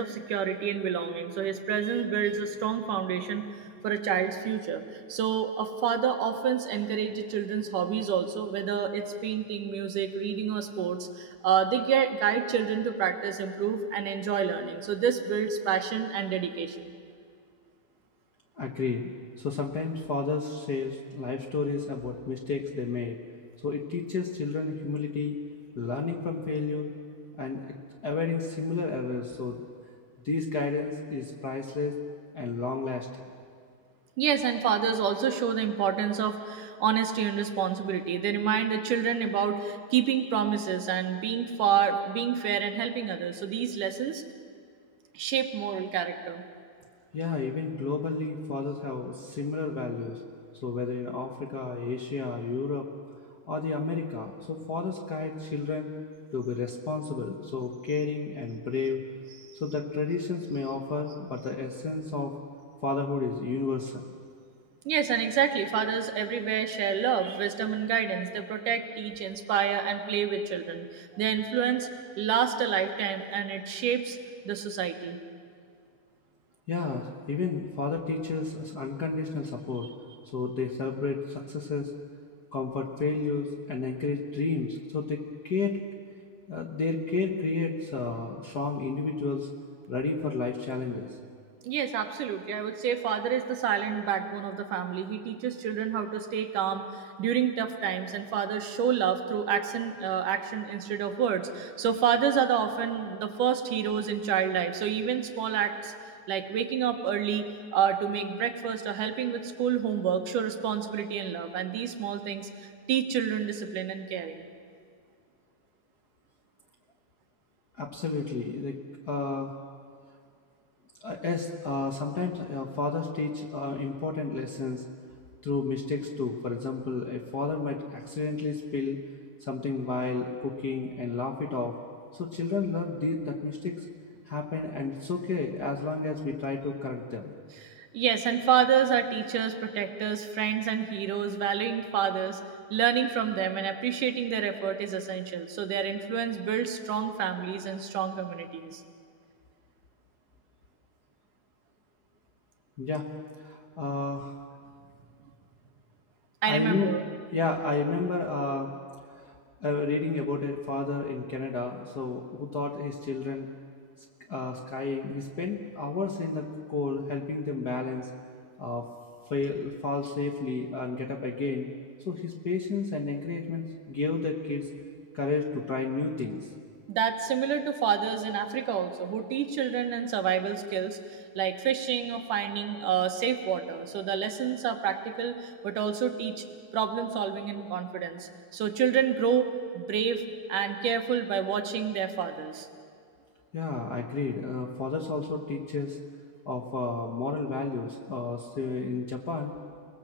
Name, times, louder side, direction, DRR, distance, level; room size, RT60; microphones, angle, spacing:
voice 1, 0.0-4.8 5.1-16.9 34.2-44.2 45.1-46.4 59.4-59.6 64.9-71.9 72.2-74.2 74.4-75.2 91.6-105.9 106.3-107.5 107.7-114.5 137.6-142.4 142.7-148.8 156.4-157.0 176.9-186.4 186.7-189.5 189.7-190.2 190.5-192.7, right 8 dB, 90° right, 7 dB, 2.9 m, -28 dB
voice 2, 18.6-19.1 19.4-23.2 23.6-25.4 25.7-26.9 27.4-27.7 28.0-29.6 30.2-31.9 32.3-33.3 47.1-50.2 50.6-52.9 53.5-55.9 56.3-59.0 59.6-62.3 62.8-64.1 76.7-79.9 80.3-81.9 82.5-85.8 86.5-89.5 89.9-91.1 117.8-118.7 119.1-119.5 121.0-124.8 125.4-129.0 129.4-131.7 132.2-133.9 134.3-137.3 152.8-153.0 153.4-154.3 156.5-156.9 157.3-158.7 159.2-163.5 164.3-168.1 168.6-168.8 169.3-171.7 172.0-174.7 175.1-176.5 193.5-196.0 196.4-199.5, left 4 dB, 55° left, 3 dB, 1.1 m, -31 dB
29.5 x 20.0 x 7.5 m, 2.3 s
omnidirectional pair, 3.6 m